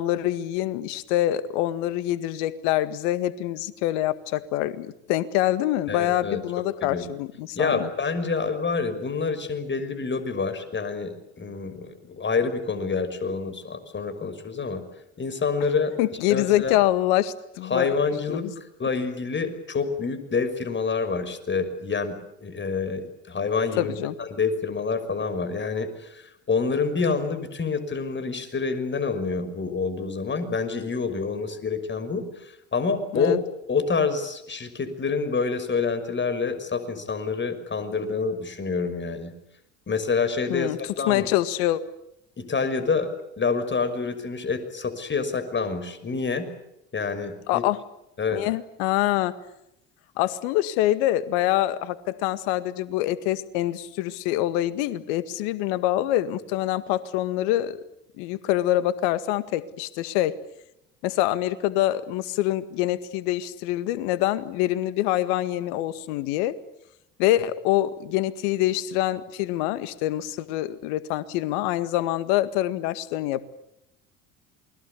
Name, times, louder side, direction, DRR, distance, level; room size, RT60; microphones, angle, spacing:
voice 1, 0.0-7.9 16.0-17.9 18.3-18.5 23.8-24.1 33.1-33.4 40.5-40.8 41.1-41.8 47.5-47.8 48.3-49.3 50.2-57.8 58.2-60.3 61.0-66.6 67.2-73.4, left 14 dB, 70° left, 13 dB, 1.9 m, -25 dB
voice 2, 5.9-6.4 6.8-7.1 7.5-14.8 15.2-15.9 16.3-16.8 17.7-18.4 18.8-33.3 33.7-39.3 39.9-41.3 42.4-43.1 43.4-46.5 46.9-47.6 48.2-48.4, left 4 dB, 30° left, 11 dB, 6.0 m, -27 dB
28.5 x 21.5 x 8.4 m, 0.81 s
hypercardioid pair, 70°, 36 cm